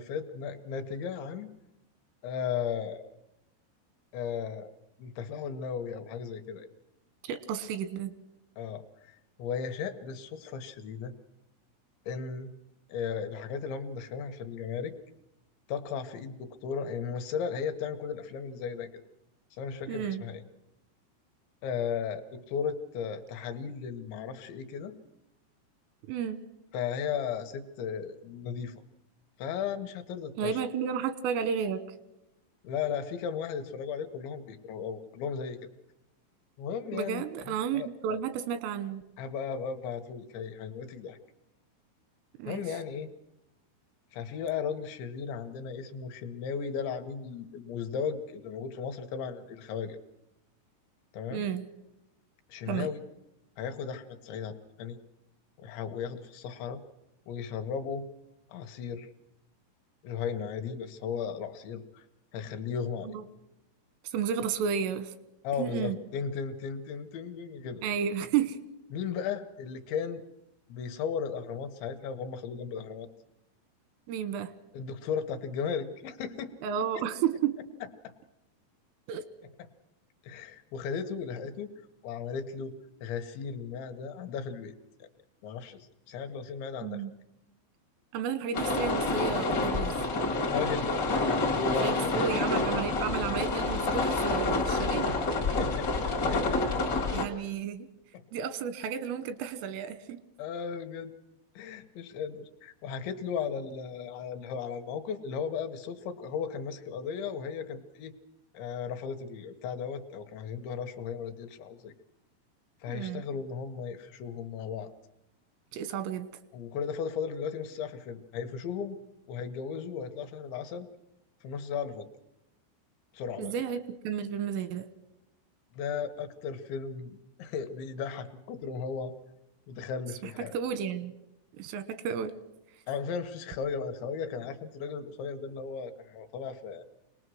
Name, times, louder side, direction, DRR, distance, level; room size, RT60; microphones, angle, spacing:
voice 1, 0.0-1.5 2.2-3.1 4.1-4.7 5.0-6.7 8.6-11.1 12.1-12.5 12.9-14.9 15.7-19.0 19.5-20.4 21.6-24.9 26.7-28.7 29.4-30.6 32.6-35.7 36.6-38.2 39.2-41.2 42.5-43.1 44.1-50.0 51.1-51.4 52.5-53.0 53.6-55.0 55.6-56.8 57.3-58.0 58.5-59.1 60.0-62.1 62.3-63.2 65.4-67.8 68.9-70.2 70.7-73.1 74.7-76.5 76.9-77.0 80.2-81.7 82.0-82.7 83.0-84.7 85.0-85.1 85.4-87.0 90.5-91.0 91.5-92.7 94.8-96.8 98.1-98.2 100.4-101.1 101.6-108.1 108.5-111.9 112.8-114.9 116.5-119.0 119.3-120.9 121.4-122.1 123.1-123.5 125.7-129.1 129.7-130.5 132.9-136.9, left 6 dB, 75° left, 7 dB, 3.2 m, -36 dB
voice 2, 7.2-8.1 19.9-20.2 26.1-26.4 30.4-31.8 36.9-39.0 42.4-42.8 51.3-51.6 52.7-52.9 63.0-63.2 64.0-65.1 65.6-66.0 67.8-68.6 74.1-74.5 76.6-77.6 79.1-79.2 86.8-87.1 88.1-90.0 91.8-95.1 97.1-97.9 98.3-100.2 112.9-113.2 115.7-116.3 123.4-124.9 130.2-131.1 131.6-132.3, right 8 dB, 90° right, 12 dB, 3.8 m, -32 dB
sound 1, 88.5-97.2, left 2 dB, 45° left, 1.3 m, -28 dB
26.5 x 19.5 x 6.3 m, 0.90 s
omnidirectional pair, 5.6 m